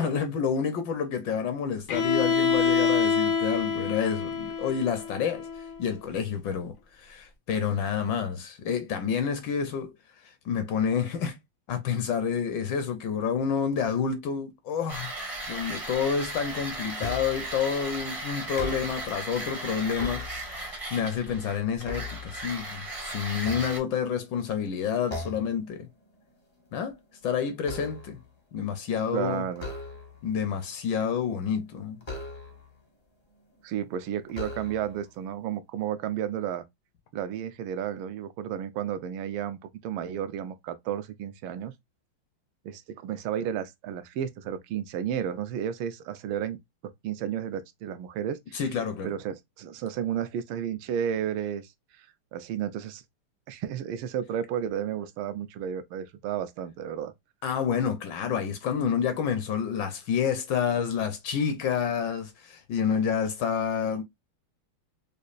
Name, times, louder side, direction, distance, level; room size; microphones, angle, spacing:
voice 1, 0.0-5.5 5.8-9.9 10.4-11.4 11.7-15.1 15.5-25.9 26.7-27.0 27.2-28.2 28.5-29.4 30.2-32.0 48.5-49.1 57.4-64.0, left 7 dB, 70° left, 1.2 m, -29 dB
Bowed string instrument, 1.9-5.8, left 5 dB, 85° left, 0.7 m, -26 dB
sound 1, 14.9-23.8, right 2 dB, 35° right, 0.5 m, -36 dB
sound 2, 17.0-17.6 18.4-19.2 19.7-20.8 21.3-22.8 23.3-24.3 25.1-25.6 26.0-26.2 26.6-28.3 29.5-30.3 32.0-32.8 33.6-33.7 34.3-35.1, left 3 dB, 40° left, 0.5 m, -39 dB
voice 2, 29.1-29.7 33.6-36.6 37.1-41.7 42.6-46.6 47.0-48.6 49.0-53.0 53.5-57.1, right 9 dB, 75° right, 1.3 m, -32 dB
5.1 x 2.2 x 2.4 m
omnidirectional pair, 2.3 m